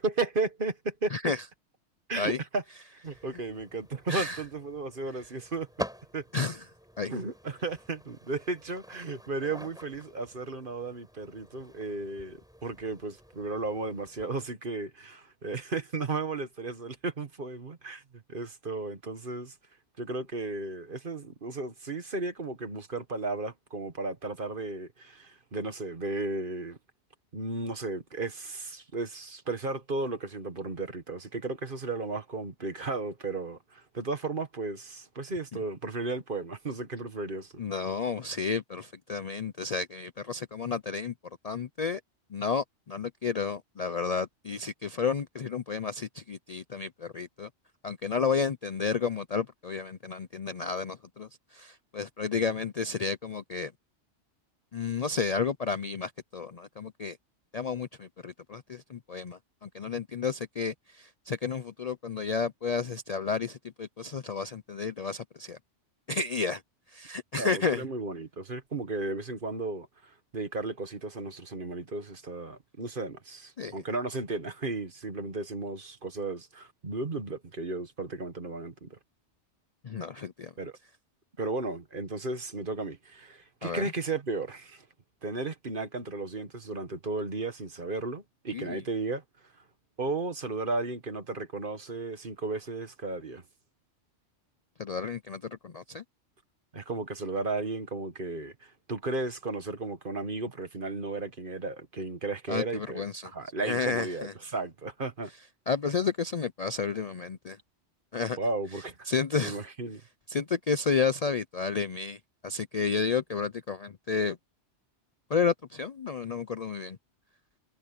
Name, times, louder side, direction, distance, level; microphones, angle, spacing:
voice 1, 0.0-1.1 2.1-2.6 3.0-5.9 6.1-6.2 7.1-19.6 20.0-26.8 27.3-37.5 67.4-79.0 80.6-80.7 81.4-84.8 85.2-89.2 90.0-93.4 96.7-103.0 103.3-105.3 108.4-109.1 109.4-110.0, right 3 dB, 45° right, 1.7 m, -34 dB
voice 2, 1.1-1.4 2.2-2.4 3.1-3.2 4.1-4.4 6.3-6.7 7.0-7.1 37.6-41.1 41.4-42.0 42.3-47.5 47.8-53.7 54.7-57.2 57.5-65.6 66.1-66.6 66.9-67.8 73.6-73.8 79.8-80.5 83.6-83.9 88.5-88.8 94.8-96.0 102.5-103.3 103.6-104.3 105.7-107.6 108.1-108.4 108.7-109.6 110.3-114.4 115.3-117.0, left 5 dB, 45° left, 0.5 m, -31 dB
sound 1, 3.0-14.5, equal, 5° right, 4.3 m, -46 dB
omnidirectional pair, 1.2 m